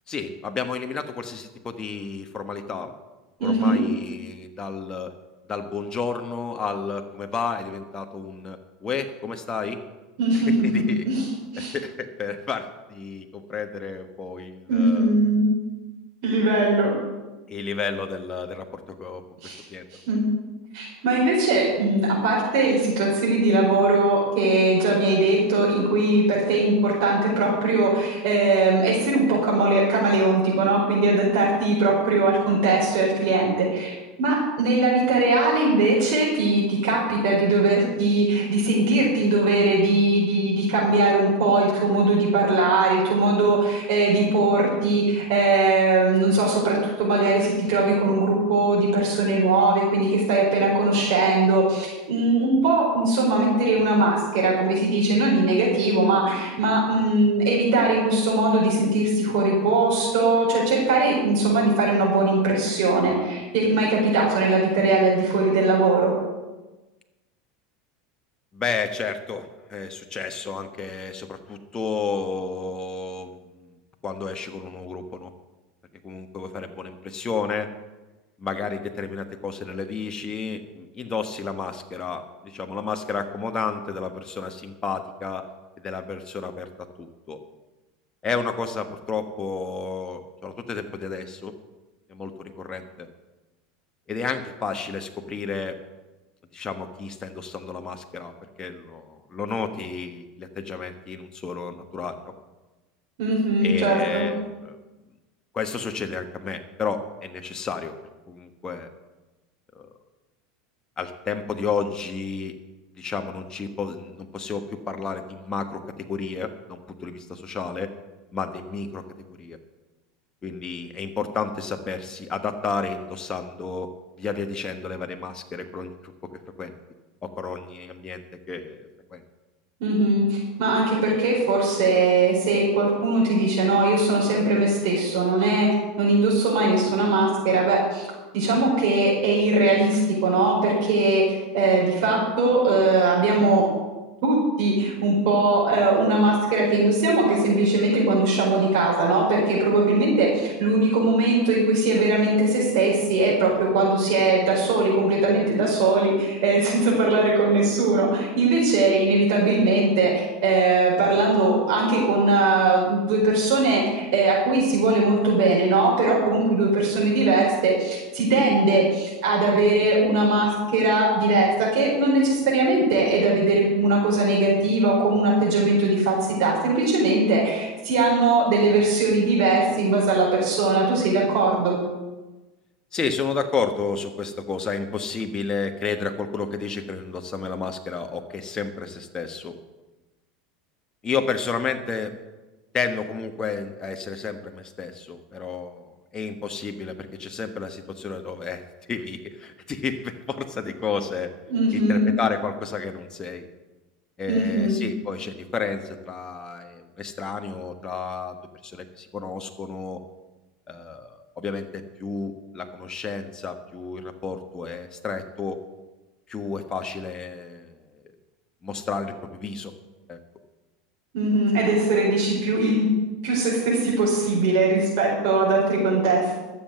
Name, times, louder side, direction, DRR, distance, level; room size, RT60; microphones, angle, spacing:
voice 1, 0.1-2.9 3.4-5.1 5.5-9.8 10.3-11.0 11.6-15.2 17.5-19.9 68.5-73.8 74.0-75.3 76.0-77.7 78.4-85.5 85.8-86.7 87.0-87.4 88.2-91.5 92.1-93.1 94.1-95.8 96.5-98.3 98.6-102.3 103.6-104.8 105.5-108.0 108.3-108.9 109.7-109.9 111.0-112.5 113.0-115.8 116.1-117.9 118.3-119.0 119.4-119.6 120.4-123.9 124.2-126.1 126.6-126.7 127.2-129.2 182.9-189.5 191.0-192.1 192.7-198.6 198.9-201.3 201.7-203.5 204.2-208.4 208.6-210.0 210.7-215.6 216.3-217.7 218.6-219.7 220.1-220.2, left 5 dB, 25° left, 6 dB, 1.3 m, -31 dB
voice 2, 3.4-3.8 10.2-11.2 11.5-11.7 14.7-15.5 16.2-16.9 19.4-19.6 19.9-20.2 20.7-66.1 103.2-104.3 129.8-135.7 136.0-138.0 138.3-143.7 144.2-181.8 201.5-202.1 204.3-204.8 221.1-222.9 223.2-226.4, right 2 dB, 70° right, -4 dB, 4.6 m, -20 dB
12.5 x 7.7 x 7.8 m, 1.1 s
supercardioid pair, 115°, 3 cm